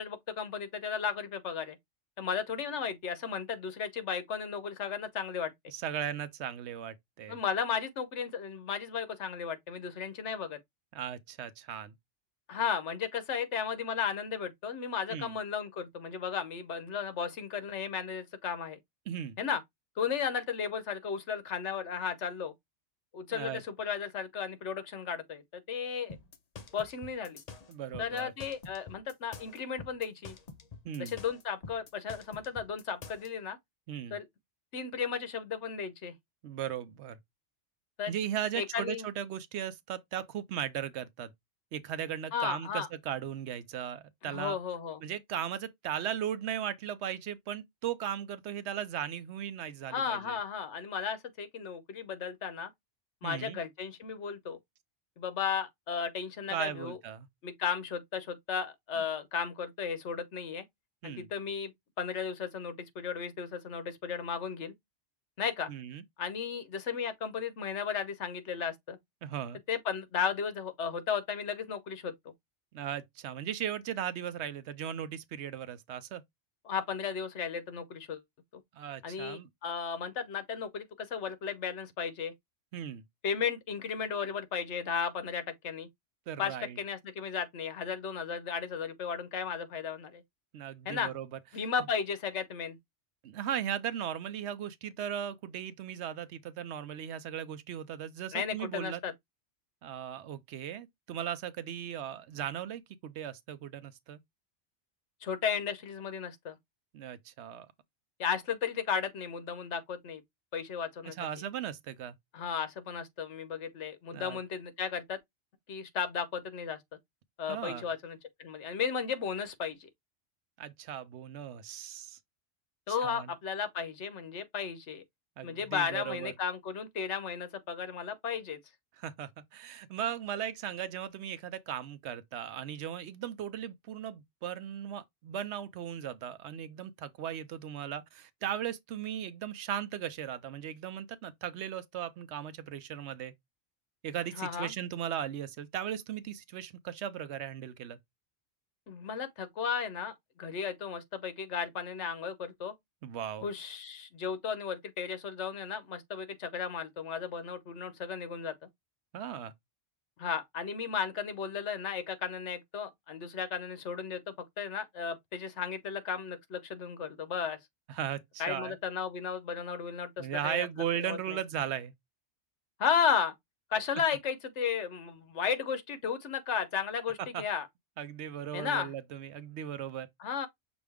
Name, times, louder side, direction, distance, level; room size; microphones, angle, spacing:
voice 1, 0.0-1.8 2.2-5.5 7.3-10.6 12.5-18.8 19.4-19.6 20.0-22.5 23.1-26.2 26.7-27.4 28.0-30.4 31.0-33.6 34.1-34.2 34.7-36.1 38.0-38.1 38.5-39.1 42.3-42.9 44.2-45.0 49.9-52.7 53.2-54.6 55.2-57.0 57.4-60.6 61.0-64.7 65.4-65.7 66.2-69.0 69.7-72.3 76.7-78.2 79.0-82.3 83.2-85.9 86.4-90.2 90.8-91.1 91.5-92.8 98.3-99.1 105.2-106.6 108.2-110.2 110.5-111.2 112.3-115.2 115.7-116.8 117.4-119.9 122.9-125.0 125.4-128.6 144.4-144.7 148.9-152.7 153.4-158.5 160.2-167.6 168.4-170.7 171.0-171.4 172.8-173.3 173.7-177.7 178.5-178.9 180.2-180.5, left 7 dB, 75° left, 1.1 m, -34 dB
voice 2, 5.7-7.4 10.9-11.9 15.1-15.3 19.1-19.4 23.3-23.6 27.7-28.3 30.8-31.1 33.9-34.2 36.4-37.2 38.1-41.3 41.7-44.6 45.0-50.4 53.2-53.6 56.5-57.3 61.0-61.3 65.7-66.0 69.2-69.6 72.7-76.2 78.7-79.5 82.7-83.0 86.3-86.8 90.5-91.4 91.8-91.9 93.2-99.0 99.8-104.2 106.9-107.7 111.0-112.1 114.1-114.4 117.5-117.9 120.6-122.2 122.9-123.3 125.4-126.3 129.0-143.3 144.0-148.0 153.0-153.5 159.1-159.5 167.9-168.8 170.2-171.9 177.3-177.4 178.0-180.1, right 10 dB, 70° right, 0.8 m, -37 dB
sound 1, 26.1-33.3, left 4 dB, 45° left, 0.6 m, -47 dB
6.1 x 2.4 x 3.4 m
omnidirectional pair, 1.2 m